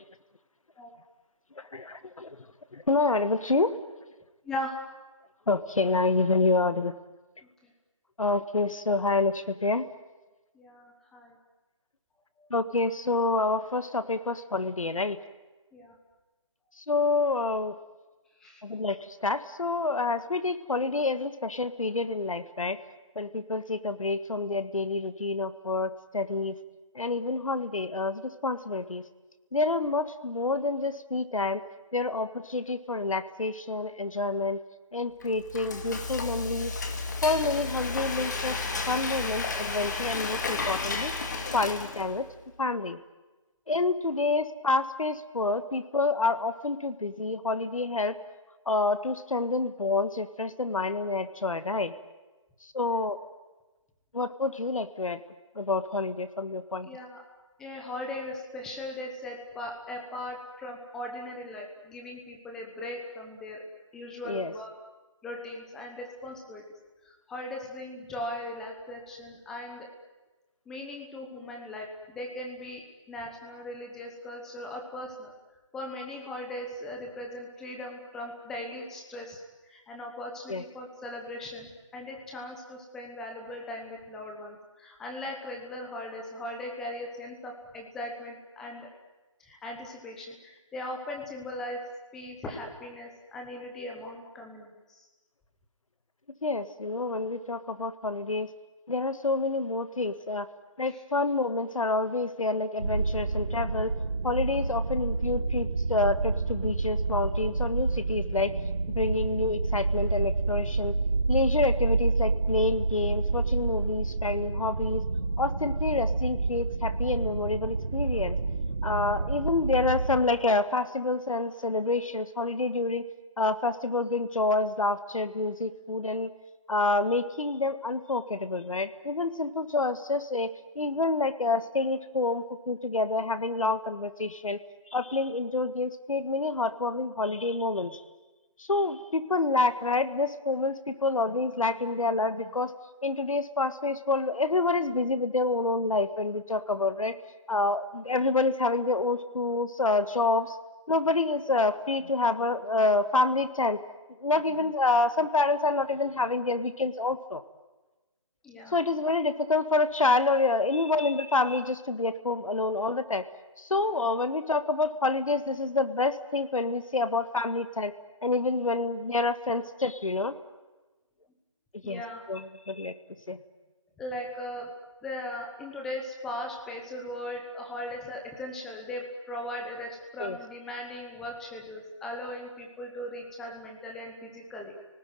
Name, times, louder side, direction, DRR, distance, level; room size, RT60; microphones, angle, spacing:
voice 1, 1.7-2.4 2.7-3.7 5.5-6.9 8.2-9.9 12.5-15.2 16.9-17.7 18.6-22.8 23.1-26.6 26.9-29.0 29.5-31.6 31.9-34.6 34.9-36.7 37.2-38.6 38.9-41.1 41.5-42.3 42.6-43.0 43.7-48.1 48.6-51.9 52.7-53.2 54.1-55.2 55.5-56.9 64.2-64.5 80.5-80.6 96.4-98.5 98.9-100.5 100.8-103.9 104.2-108.5 108.9-110.9 111.3-115.0 115.4-118.4 118.8-123.1 123.4-126.3 126.7-134.6 134.9-138.0 138.6-142.7 143.0-147.2 147.5-150.5 150.9-153.8 154.2-157.4 158.7-163.2 163.6-167.9 168.2-170.3 171.8-172.0 172.3-172.9 173.3-173.4 180.2-180.4, left 3 dB, 85° left, 11 dB, 1.6 m, -28 dB
voice 2, 4.4-4.8 7.6-7.7 10.5-11.4 15.7-15.9 18.4-18.6 52.8-53.0 56.8-57.2 57.6-63.6 63.9-64.7 65.2-66.6 67.0-69.9 70.7-75.3 75.7-79.4 79.7-88.9 89.4-91.8 92.1-95.0 100.9-101.0 158.4-158.7 171.8-172.2 174.0-174.7 175.0-184.7, left 1 dB, 5° left, 1 dB, 1.1 m, -39 dB
Frying (food), 35.2-42.3, left 3 dB, 35° left, 2.3 m, -32 dB
sound 1, 102.8-120.2, right 3 dB, 60° right, 1.9 m, -29 dB
29.5 x 19.0 x 9.3 m, 1.2 s
figure-of-eight pair, 170°, 17 cm